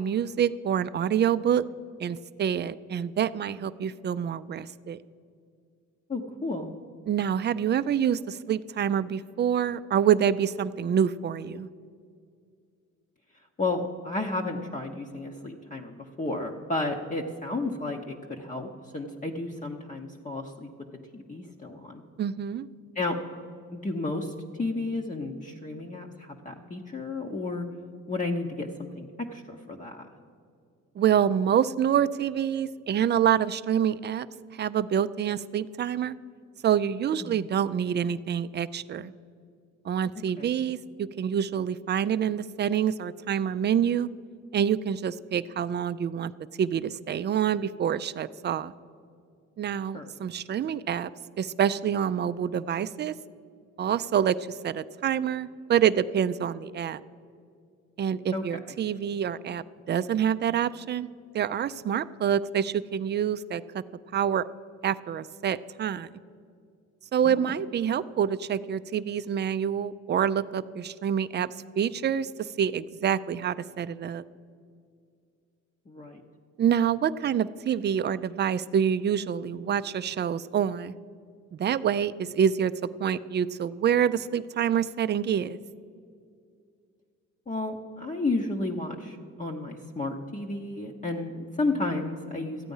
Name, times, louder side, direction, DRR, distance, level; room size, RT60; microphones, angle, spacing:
voice 1, 0.0-1.6 2.0-5.0 7.1-11.7 22.2-22.7 31.0-34.3 34.5-36.2 36.6-39.1 39.8-44.1 44.5-46.3 46.6-48.7 49.6-51.1 51.4-53.1 53.8-57.0 58.0-61.1 61.3-63.8 64.1-64.5 64.8-66.1 67.1-71.5 71.8-74.2 76.6-80.9 81.5-82.7 83.0-85.6, right 8 dB, 35° right, 15 dB, 0.4 m, -27 dB
voice 2, 6.1-6.7 13.6-20.7 21.1-22.0 22.9-23.2 23.7-24.3 24.6-27.7 28.1-30.1 37.2-37.4 40.4-40.5 49.9-50.1 58.3-58.4 67.2-67.5 75.9-76.2 87.5-92.7, left 2 dB, 25° left, 1 dB, 0.8 m, -32 dB
13.0 x 8.7 x 5.5 m, 2.3 s
cardioid pair, 90°, 30 cm